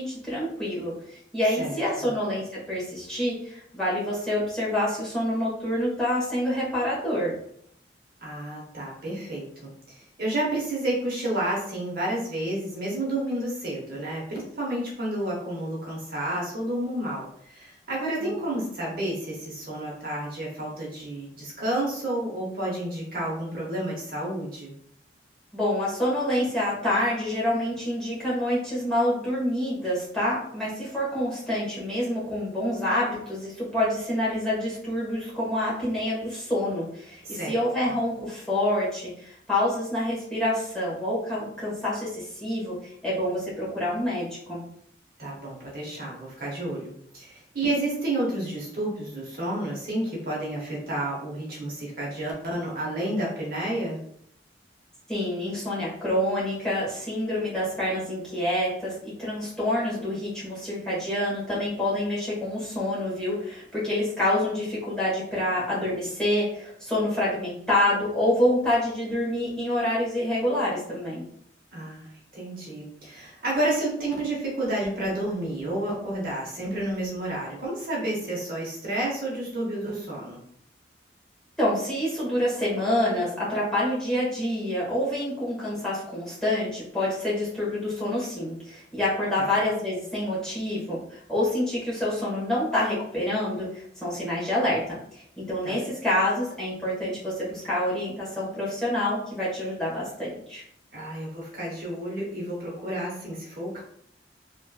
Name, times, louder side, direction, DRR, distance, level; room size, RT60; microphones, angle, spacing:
voice 1, 0.0-7.3 18.2-18.3 25.5-44.6 55.1-71.2 81.6-100.6, left 1 dB, 5° left, -8 dB, 1.3 m, -27 dB
voice 2, 1.6-2.1 8.2-24.7 37.2-37.6 45.2-54.0 71.7-72.0 72.3-80.4 89.4-89.5 95.6-95.9 100.9-103.8, right 1 dB, 50° right, -4 dB, 1.0 m, -30 dB
3.1 x 2.9 x 2.3 m, 0.68 s
head